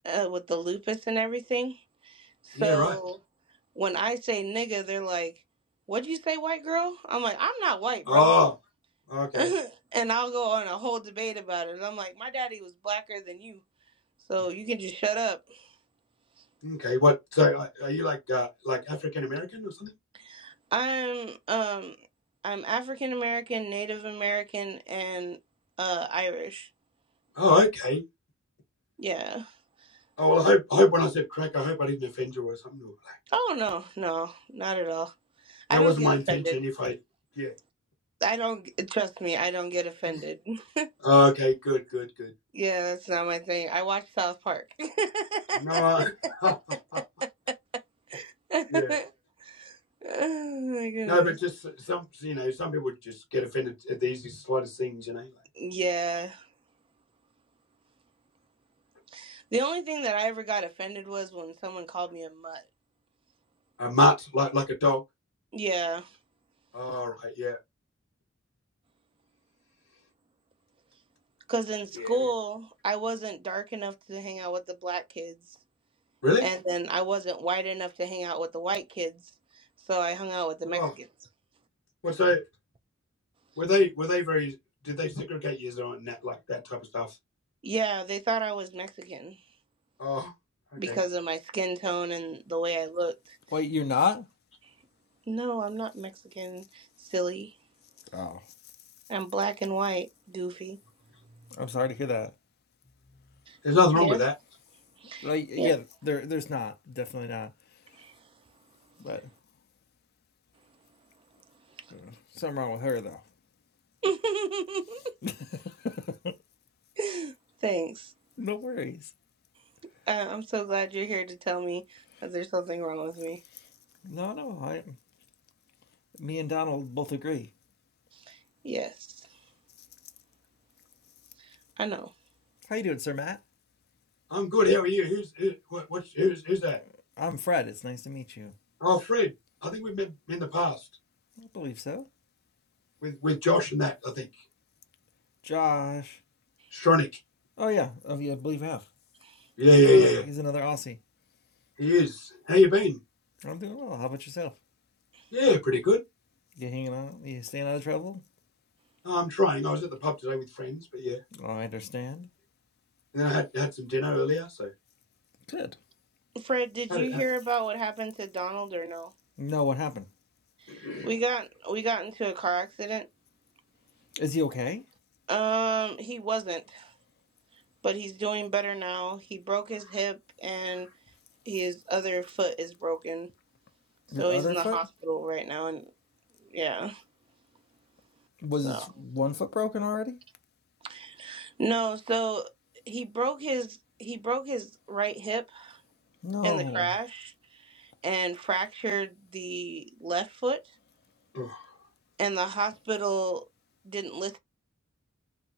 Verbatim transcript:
uh, with the lupus and everything. So yeah, right. when I say nigga, they're like, "What'd you say, white girl?" I'm like, "I'm not white, bro." Oh, okay. And I'll go on a whole debate about it. And I'm like, "My daddy was blacker than you, so you can just shut up." Okay, what? So are you like uh, like African American or something? I'm um I'm African American, Native American, and uh, Irish. Oh, okay. Yeah. Oh, well, I hope, I hope when I said crack, I hope I didn't offend you or something. Like oh, no, no, not at all. That I wasn't my offended. intention if I, yeah. I don't, trust me, I don't get offended. Oh, okay, good, good, good. Yeah, that's not my thing. I watch South Park. No. Yeah. Oh, my goodness. No, but just some, you know, some people just get offended at the easiest, slightest things, you know. Like. Yeah. The only thing that I ever got offended was when someone called me a mutt. A mutt, like like a dog? Yeah. Oh, right, yeah. Because in school, yeah. I wasn't dark enough to hang out with the black kids. Really? And then I wasn't white enough to hang out with the white kids, so I hung out with the Mexicans. Oh. What's that? Were they were they very? Did they segregate you on that like that type of stuff? Yeah, they thought I was Mexican. Oh. Okay. Because of my skin tone and the way I looked. Wait, you're not? No, I'm not Mexican. Silly. Oh. I'm black and white. Goofy. I'm sorry to hear that. There's nothing wrong yeah. with that. Like, yeah, yeah there, there's not. Definitely not. But something wrong with her, though. Thanks. No worries. Uh, I'm so glad you're here to tell me that there's something wrong with me. No, no. I, me and Donald both agree. Yes. I know. How you doing, Sir Matt? I'm good. How are you? Who's who, what, what, who's who's that? I'm Fred. It's nice to meet you. Oh, Fred. I think we've been in the past. I believe so. With with Josh and that, I think. Josh. Stronach. Oh, yeah. Oh, yeah, I believe I have. Yeah, yeah, yeah, yeah. He's another Aussie. He is. How you been? I'm doing well. How about yourself? Yeah, pretty good. You hanging out? You staying out of trouble? Oh, I'm trying. I was at the pub today with friends, but yeah. Oh, I understand. And then I had, had some dinner earlier, so. Good. Fred, did you hear about what happened to Donald or no? No, what happened? We got we got into a car accident. Is he okay? Um, he wasn't. But he's doing better now. He broke his hip and his other foot is broken. So Your he's in the foot? hospital right now and yeah. Was so. his one foot broken already? No, so he broke his he broke his right hip no. in the crash and fractured the left foot. And the hospital didn't listen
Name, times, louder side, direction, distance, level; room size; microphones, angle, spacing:
voice 1, 0.0-1.8 2.0-3.2 3.8-5.3 5.9-8.3 9.3-13.6 14.3-15.7 20.2-22.0 22.4-25.4 25.8-26.7 29.0-29.5 33.3-35.1 35.5-36.5 38.2-40.9 42.5-45.8 48.1-49.1 49.4-49.8 50.0-51.3 55.6-56.4 59.1-62.6 65.5-66.1 71.5-75.4 76.4-79.2 79.9-80.8 87.6-89.4 90.8-93.4 95.3-97.5 99.1-100.8 103.5-103.6 103.9-104.2 105.0-105.3 105.6-105.7 108.0-108.1 114.0-115.0 117.0-117.3 117.6-118.1 120.1-123.4 128.3-128.4 128.6-129.0 131.8-132.1 149.2-149.3 166.4-169.1 170.7-173.1 175.3-176.9 177.8-180.9 181.5-183.3 184.2-185.9 186.5-187.0 188.6-188.9 190.8-192.5 192.9-195.8 196.4-197.3 197.7-200.6 202.2-203.4 203.8-204.4, right 4 dB, 25° right, 0.4 m, -31 dB
voice 2, 2.5-2.9 8.1-8.5 9.1-9.5 16.6-19.9 27.4-28.0 30.2-33.2 35.7-36.9 37.4-37.5 40.1-40.2 41.0-42.3 45.6-47.0 48.7-48.9 51.1-51.5 51.8-55.3 63.8-65.0 66.7-67.6 72.0-72.2 76.2-76.4 80.7-80.9 82.0-82.4 83.6-84.5 84.8-87.1 90.0-90.3 90.7-91.0 103.6-104.3 134.3-136.8 138.8-139.3 139.6-140.9 143.0-144.3 146.7-147.1 149.6-150.2 151.8-153.0 155.3-156.0 159.0-161.2 163.1-164.7 166.9-167.2 170.7-171.1 201.3-201.6, left 2 dB, 85° left, 1.1 m, -25 dB
voice 3, 93.5-94.3 98.1-98.4 101.6-102.3 105.2-107.5 109.0-109.2 111.9-113.2 115.2-115.3 115.6-116.3 118.4-119.0 124.0-125.0 126.2-127.5 132.7-133.4 137.2-138.5 141.4-142.0 145.4-146.2 147.6-148.8 149.7-151.0 153.4-154.5 156.6-158.2 161.3-162.3 165.5-165.7 169.4-170.1 174.2-174.8 184.1-184.8 188.4-190.2 196.2-196.9, left 4 dB, 50° left, 0.4 m, -31 dB
2.8 x 2.3 x 2.6 m
head